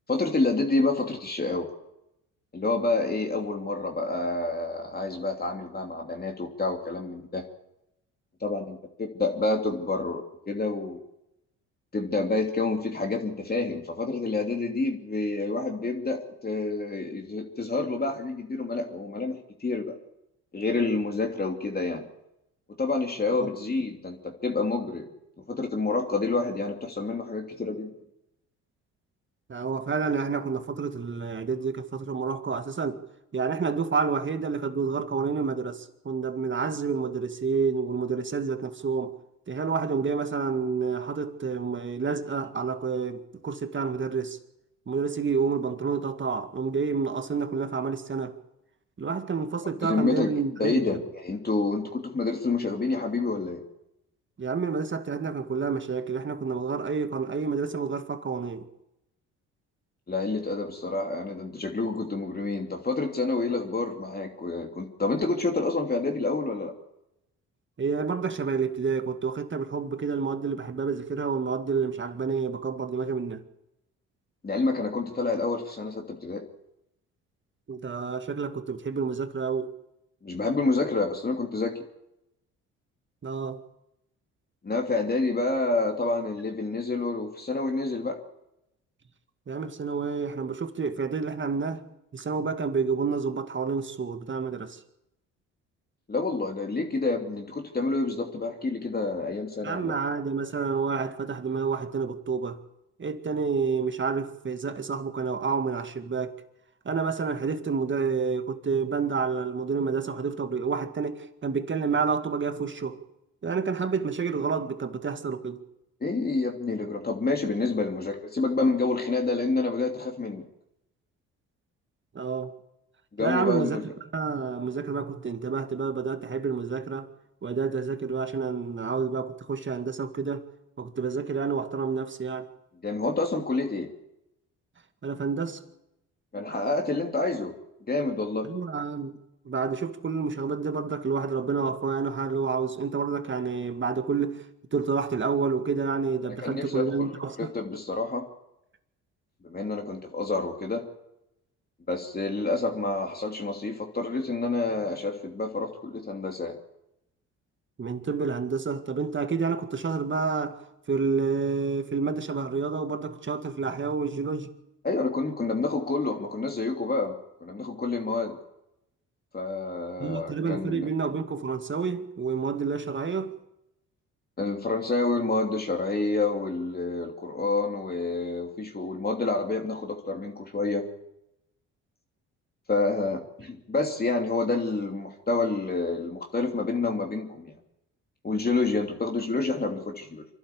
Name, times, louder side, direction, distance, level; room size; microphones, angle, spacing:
voice 1, 0.1-1.7 2.5-7.4 8.4-11.0 11.9-20.0 20.5-22.0 22.8-25.1 25.5-27.9 49.8-50.3 50.6-53.6 60.1-66.7 74.4-76.4 80.2-81.8 84.6-88.2 96.1-99.9 116.0-120.4 123.1-123.8 132.8-133.9 136.3-137.5 137.9-138.5 146.4-147.1 147.4-148.3 149.4-150.8 151.9-156.6 164.8-168.4 169.3-170.9 174.4-180.9 182.7-187.6 188.2-190.2, left 3 dB, 30° left, 2.9 m, -28 dB
voice 2, 29.5-33.0 33.3-39.1 39.5-44.4 44.9-48.4 49.0-51.0 54.4-58.7 67.8-73.4 77.7-79.7 83.2-83.6 89.5-91.8 92.1-94.8 99.6-102.6 103.0-106.4 106.9-113.0 113.4-115.6 122.1-122.6 123.2-123.8 124.1-127.1 127.4-130.5 130.8-132.5 135.0-135.6 138.4-139.1 139.5-144.4 144.7-147.5 157.8-160.6 160.9-164.5 170.0-173.3, right 5 dB, 35° right, 2.1 m, -29 dB
26.0 x 12.0 x 8.5 m
supercardioid pair, 65°, 33 cm